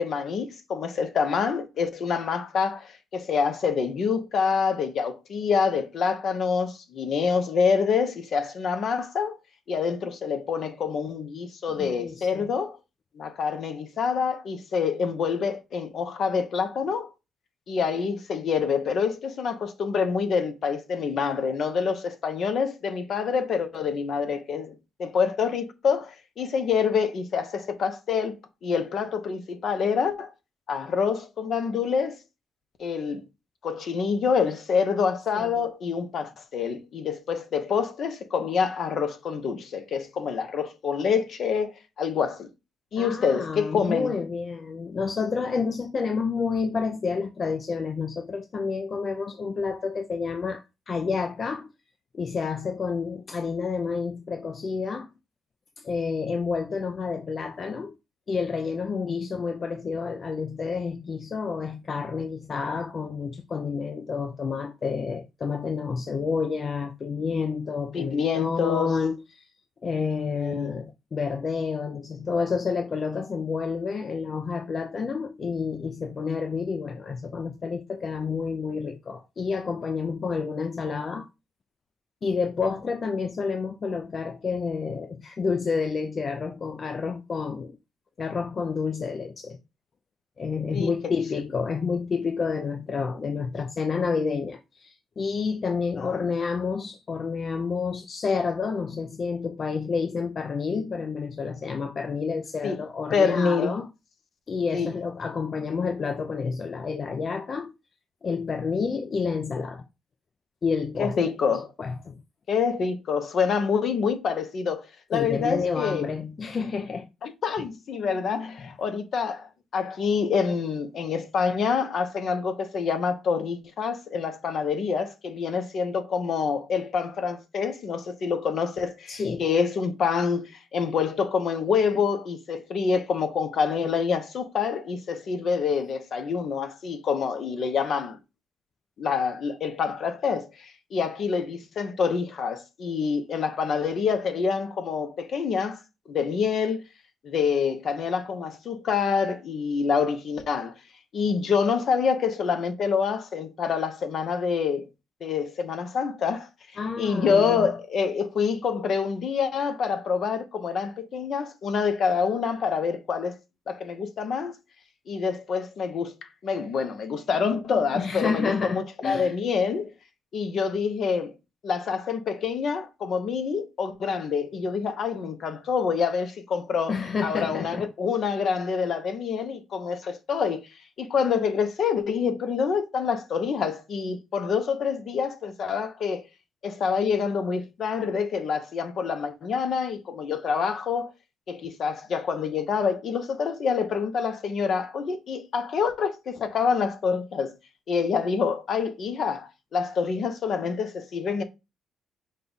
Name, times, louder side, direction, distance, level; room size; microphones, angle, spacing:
voice 1, 0.0-9.4 9.7-12.8 13.2-17.1 17.7-24.7 25.0-30.3 30.7-32.2 32.8-33.2 33.6-42.5 42.9-44.1 59.0-59.3 67.9-69.0 70.4-70.7 90.7-91.1 96.0-96.3 102.6-102.8 103.1-103.8 104.7-104.9 111.0-111.7 112.5-116.1 117.2-138.2 139.0-145.8 146.1-146.8 147.2-150.7 151.1-154.9 155.2-156.5 157.0-163.3 163.7-164.6 165.1-166.1 166.4-169.9 170.3-171.3 171.6-180.6 181.0-186.2 186.6-191.1 191.5-197.5 197.9-201.4, left 6 dB, 60° left, 0.8 m, -26 dB
voice 2, 11.8-12.5 35.3-35.7 43.0-51.7 52.1-55.1 55.8-58.0 58.3-69.5 69.8-81.3 82.2-87.8 88.2-89.6 90.4-103.9 104.5-107.7 108.2-109.8 110.6-111.3 111.8-112.2 115.1-117.1 129.1-129.5 156.8-157.7 167.9-169.4 176.9-177.9, left 5 dB, 45° left, 0.4 m, -29 dB
5.3 x 2.3 x 4.0 m
cardioid pair, 90°, 0 cm